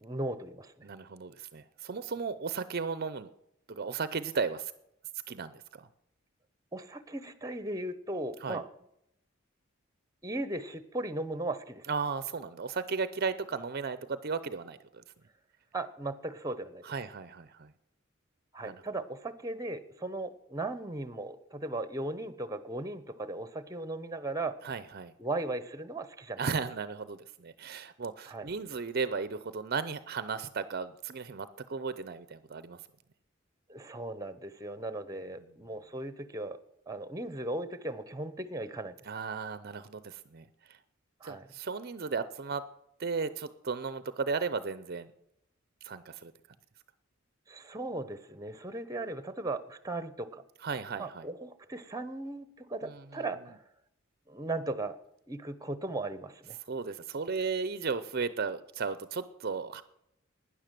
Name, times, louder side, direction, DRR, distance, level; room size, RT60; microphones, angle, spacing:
voice 1, 0.0-0.7 6.7-8.7 10.2-11.8 15.7-16.8 18.5-24.6 25.2-26.4 28.3-28.5 33.7-36.6 36.9-38.9 41.2-41.5 47.5-50.4 51.0-53.6 54.3-55.0 55.3-56.6, right 2 dB, 15° right, 14 dB, 0.9 m, -37 dB
voice 2, 0.8-3.3 3.7-4.7 5.3-5.9 8.4-8.6 11.9-15.0 16.8-17.7 18.6-18.8 24.6-25.1 26.4-32.8 39.0-40.8 41.2-42.6 43.0-45.1 45.8-46.3 50.6-51.3 52.8-53.2 56.7-59.8, right 5 dB, 50° right, 14 dB, 0.6 m, -35 dB
12.0 x 10.0 x 7.5 m, 0.78 s
head